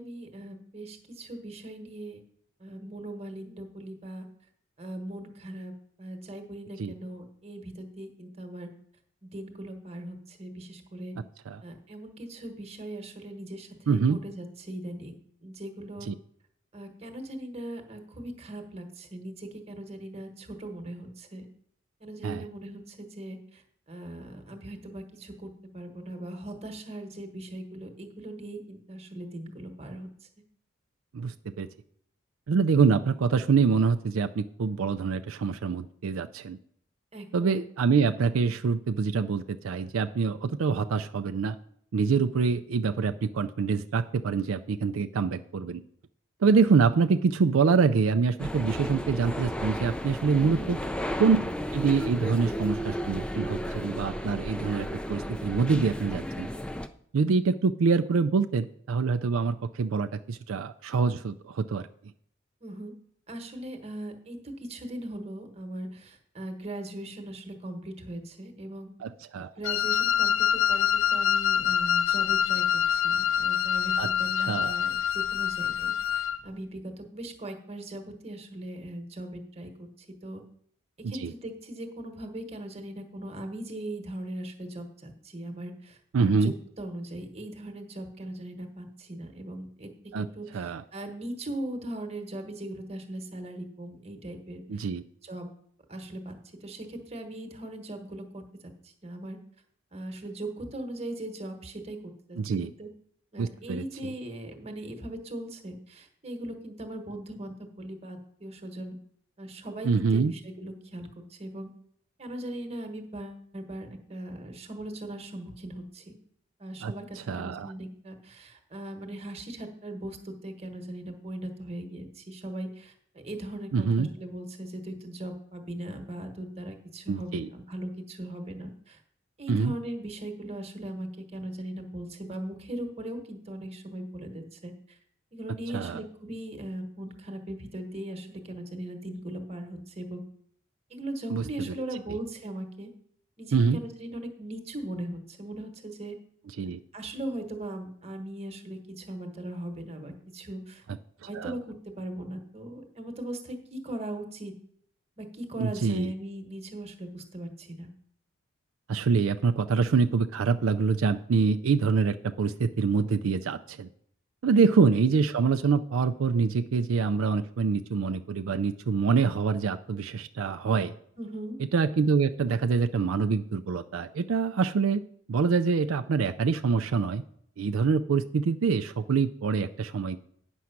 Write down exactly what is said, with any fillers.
আমি আ বেশ কিছু বিষয় নিয়ে আ মনোমালিন্য বলি বা আ মন খারাপ বা যাই বলি না জি, কেন, এর ভিতর দিয়ে কিন্তু আমার দিনগুলো পার হচ্ছে। বিশেষ করে আচ্ছা। আ এমন কিছু বিষয় আসলে নিজের সাথে হু, হু। ঘটে যাচ্ছে ইদানিং, যেগুলো জি, আ কেন জানি না আ খুবই খারাপ লাগছে। নিজেকে কেন জানি না ছোট মনে হচ্ছে। কেন জানি হ্যাঁ, না মনে হচ্ছে যে আ আমি হয়তোবা কিছু করতে পারব না, বা হতাশার যে বিষয়গুলো, এগুলো নিয়েই কিন্তু আসলে দিনগুলো পার হচ্ছে। বুঝতে পেরেছি। আসলে দেখুন আপনার কথা শুনেই মনে হচ্ছে যে আপনি খুব বড় ধরনের একটা সমস্যার মধ্যে দিয়ে যাচ্ছেন। তবে একদম। আমি আপনাকে শুরুতে ব যেটা বলতে চাই যে আপনি অতটাও হতাশ হবেন না। নিজের উপরে এই ব্যাপারে আপনি কনফিডেন্স রাখতে পারেন যে আপনি এখান থেকে কামব্যাক করবেন। তবে দেখুন আপনাকে কিছু বলার আগে আমি আসলে একটা বিষয় সম্পর্কে জানতে চাচ্ছিলাম যে আপনি আসলে মূলত কোন বিষয় নিয়ে এই ধরনের সমস্যার সম্মুখীন হচ্ছেন বা আপনার এই ধরনের একটা পরিস্থিতির মধ্যে দিয়ে আপনি যাচ্ছেন? যদি এটা একটু ক্লিয়ার করে বলতেন, তাহলে হয়তোবা আমার পক্ষে বলাটা কিছুটা সহজ হত হতো আরকি। হু, হু। আসলে আ এই তো কিছুদিন হলো আমার আ গ্র্যাজুয়েশন আসলে কমপ্লিট হয়েছে, এবং আচ্ছা, গ্র্যাজুয়েশন কমপ্লিটের পরে কিন্তু আমি আ জবে ট্রাই করছি। আ প্রাইভেট কোম্পানি আচ্ছা, বা যেকোনো জায়গায়। আমি বিগত বেশ কয়েক মাস যাবতই আসলে অ্যা জবের ট্রাই করছি। তো জি। এক্ষেত্রে দেখছি যে কোনোভাবেই কেন জানি না, কোনো আমি যে এই ধরনের আসলে জব চাচ্ছি, আমার হু, আ হু। যোগ্যতা অনুযায়ী এই ধরনের জব কেন জানি না পাচ্ছি না, এবং এর থেকে একটু আচ্ছা, আ নিচু ধরনের জবই, যেগুলোতে আসলে সেলারি কম, এই টাইপের জি। জব আসলে পাচ্ছি। তো সেক্ষেত্রে আমি এই ধরনের জবগুলো করতে চাচ্ছি না। আমার আ আসলে যোগ্যতা অনুযায়ী যে জব, সেটাই করতে চাচ্ছি। জি, কিন্তু আ বুঝতে এই পেরেছি। যে আহ, মানে এভাবে চলছে, এগুলো কিন্তু আমার বন্ধু-বান্ধব বলি বা আত্মীয়স্বজন, আ সবাই হু, কিন্তু হু। এই বিষয়গুলো খেয়াল করছে, এবং কেন জানি না আমি বারবার একটা সমালোচনার সম্মুখীন হচ্ছি। আ সবার কাছে আচ্ছা, কেন জানি না একটা আ মানে হাসি ঠাট্টার বস্তুতে কেন জানি না পরিণত হয়ে গিয়েছি। সবাই এ ধরনের হু, হু। কথা আসলে বলছে যে, "তুই তো জব পাবি না, বা তোর দ্বারা কিছু হবে জি। না, ভালো কিছু হবে না।" এই হু, হু। ধরনের বিষয়গুলো আসলে আমাকে কেন জানি না বলছে, বা মুখের উপরেও কিন্তু অনেক সময় বলে দিচ্ছে। এগুলো নিয়ে আচ্ছা, আসলে খুবই আ মন খারাপের ভিতর দিয়েই আসলে কেন জানি না দিনগুলো পার হচ্ছে, এবং এগুলো যখনই বুঝতে আসলে ওরা পেরেছি। বলছে আমাকে, হু, নিজেকে হু। কেন জানি না অনেক নিচু মনে হচ্ছে। মনে হচ্ছে যে জি, আসলেও হয়তোবা আম আমি আসলে কিছু আমার দ্বারা হবে না, বা কিছু আচ্ছা, হয়তোবা করতে পারব না। তো এমত অবস্থায় কি করা উচিত বা কি করা জি। যায়, আমি নিজেও আসলে বুঝতে পারছি না। আসলেই আপনার কথাটা শুনে খুবই খারাপ লাগলো যে আপনি এই ধরনের একটা পরিস্থিতির মধ্যে দিয়ে যাচ্ছেন। তবে দেখুন এই যে সমালোচনা পাওয়ার পর নিজেকে যে আমরা অনেক সময় নিচু মনে করি বা নিচু মনে হওয়ার যে আত্মবিশ্বাসটা হয়, হু, হু। এটা কিন্তু একটা দেখা যায় যে একটা মানবিক দুর্বলতা। এটা আসলে বলা যায় যে এটা আপনার একারই সমস্যা নয়। এই ধরনের পরিস্থিতিতে সকলেই পড়ে একটা সময়।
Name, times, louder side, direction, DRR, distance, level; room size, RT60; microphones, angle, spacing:
voice 1, 0.0-2.2 2.6-4.2 4.8-5.7 6.0-8.7 9.2-11.1 11.6-15.2 15.4-16.1 16.7-21.5 22.0-23.6 23.9-30.1 37.1-37.6 50.4-50.7 62.6-62.9 63.3-68.9 69.6-80.4 81.0-94.9 95.2-95.5 95.9-96.4 96.6-98.4 99.0-99.4 99.9-102.9 103.3-108.9 109.4-111.7 112.2-116.1 116.6-122.9 123.2-129.0 129.4-135.0 135.3-140.2 140.9-142.9 143.4-146.1 146.9-150.8 151.3-151.6 152.0-154.5 155.2-157.9 164.5-164.6 171.2-171.6, right 1 dB, 30° right, 5 dB, 1.2 m, -39 dB
voice 2, 13.9-14.2 16.0-16.1 22.2-22.4 31.1-31.7 32.5-36.6 37.3-41.6 41.9-45.8 46.4-50.8 51.2-51.4 51.7-56.5 57.1-61.9 69.0-69.5 74.0-74.1 74.4-74.8 81.2-81.3 86.1-86.5 90.1-90.3 90.5-90.8 94.7-95.0 102.4-102.7 103.4-104.1 109.8-110.3 116.8-117.7 123.7-124.1 127.1-127.5 129.5-129.7 135.7-136.0 141.3-141.7 143.5-143.8 146.6-146.8 151.3-151.5 155.6-156.1 158.9-163.9 164.4-170.9 171.7-175.0 175.3-177.2 177.6-180.2, right 5 dB, 85° right, 9 dB, 0.4 m, -25 dB
sound 1, 48.4-56.9, equal, 5° left, 0.3 m, -33 dB
Wind instrument woodwind instrument, 69.6-76.4, left 8 dB, 75° left, 0.5 m, -25 dB
9.5 x 6.2 x 5.8 m, 0.67 s
head